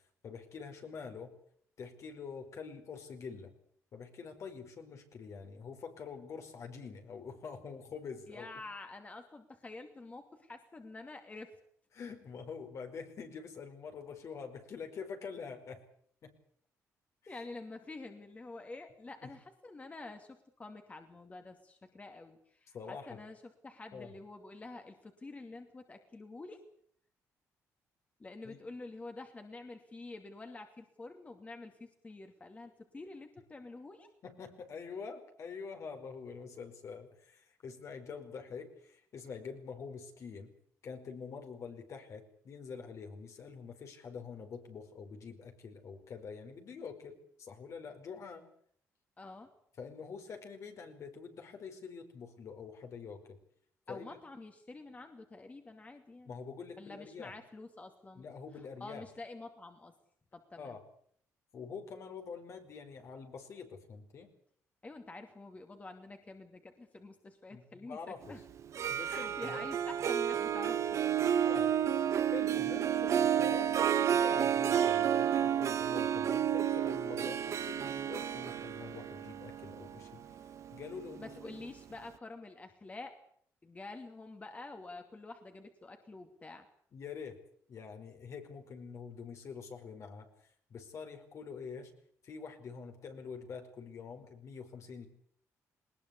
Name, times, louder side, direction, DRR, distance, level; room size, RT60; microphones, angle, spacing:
voice 1, 0.2-1.3 1.8-3.5 3.9-8.5 11.9-15.8 16.2-16.3 17.2-17.3 19.2-19.3 22.7-23.2 23.9-24.1 28.4-28.6 34.2-40.5 40.8-48.5 49.8-53.4 53.9-54.1 56.2-57.3 58.1-59.0 60.6-60.8 61.5-64.3 67.5-68.4 68.9-69.7 71.4-71.7 72.3-73.7 74.1-80.2 80.7-81.6 86.9-87.4 87.7-90.3 90.7-91.9 92.2-95.1, left 5 dB, 60° left, 5 dB, 4.9 m, -46 dB
voice 2, 8.3-11.5 17.3-26.6 28.2-34.1 49.2-49.5 53.9-56.3 56.8-58.3 58.8-59.9 60.3-60.8 64.8-68.4 69.1-71.2 81.2-83.1 83.6-86.7, left 3 dB, 25° left, 5 dB, 2.6 m, -48 dB
Harp, 68.6-81.5, right 9 dB, 60° right, 1.3 m, -31 dB
20.0 x 20.0 x 8.4 m, 0.63 s
cardioid pair, 100°, 6 cm